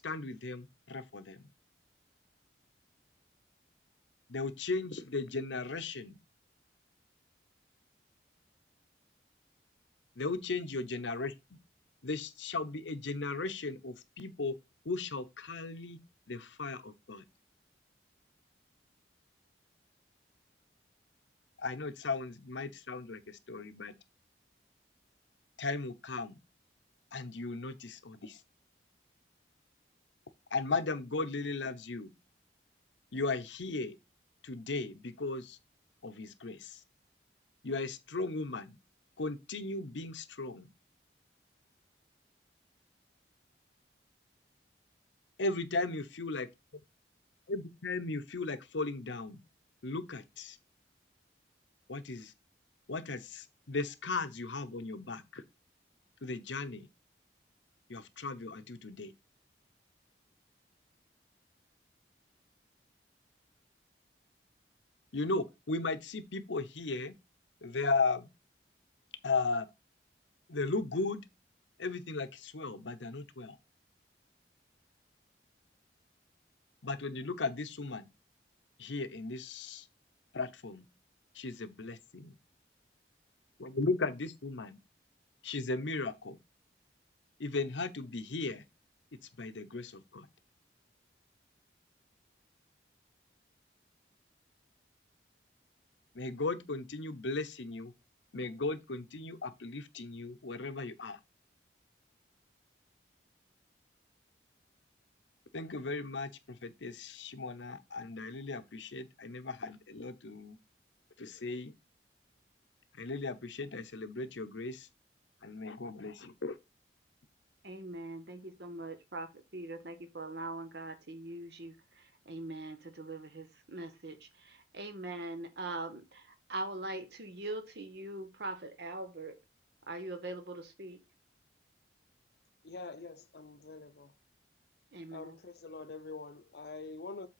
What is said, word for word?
stand with them, pray for them. They will change the generation. They will change your generation. There shall be a generation of people who shall carry the fire of God. I know it sounds, might sound like a story, but time will come and you will notice all this. And Madam, God really loves you. You are here today because of His grace. You are a strong woman. Continue being strong. Every time you feel like, every time you feel like falling down, look at what is, what is the scars you have on your back to the journey you have traveled until today. You know, we might see people here, they are, uh, they look good, everything like it's well, but they're not well. But when you look at this woman here in this platform, she's a blessing. When you look at this woman, she's a miracle. Even her to be here, it's by the grace of God. May God continue blessing you. May God continue uplifting you wherever you are. Thank you very much, Prophetess Shimona, and I really appreciate. I never had a lot to, to say. I really appreciate. I celebrate your grace, and may God bless you. Amen. Thank you so much, Prophet Peter. Thank you for allowing God to use you, amen, to deliver His message. Amen. Um, I would like to yield to you, Prophet Albert. Are you available to speak? Yeah, yes, I'm available. Amen. Um, praise the Lord, everyone. I want to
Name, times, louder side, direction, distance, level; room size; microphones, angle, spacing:
voice 1, 0.0-1.5 4.3-6.2 10.2-11.6 12.0-14.5 14.8-16.0 16.3-17.2 21.6-23.9 25.6-26.4 27.1-28.4 30.5-32.1 33.1-34.0 34.4-35.6 36.0-36.8 37.6-38.8 39.2-40.7 45.4-46.5 47.5-49.4 49.8-50.6 51.9-52.3 52.9-55.4 56.2-56.9 57.9-59.1 65.1-67.1 67.6-68.3 69.2-69.7 70.5-71.2 71.8-73.6 76.8-78.1 78.8-79.9 80.3-80.9 81.3-82.3 83.6-84.8 85.4-86.4 87.4-88.6 89.4-90.3 96.1-97.9 98.3-101.2 105.5-110.6 111.2-111.7 113.0-114.9 115.4-116.6, left 3 dB, 90° left, 0.9 m, -36 dB
voice 2, 117.6-129.4 129.9-131.0 134.9-135.4, right 2 dB, 65° right, 1.2 m, -42 dB
voice 3, 132.6-134.1 135.1-137.3, left 3 dB, 60° left, 0.7 m, -45 dB
7.6 x 3.6 x 5.7 m
head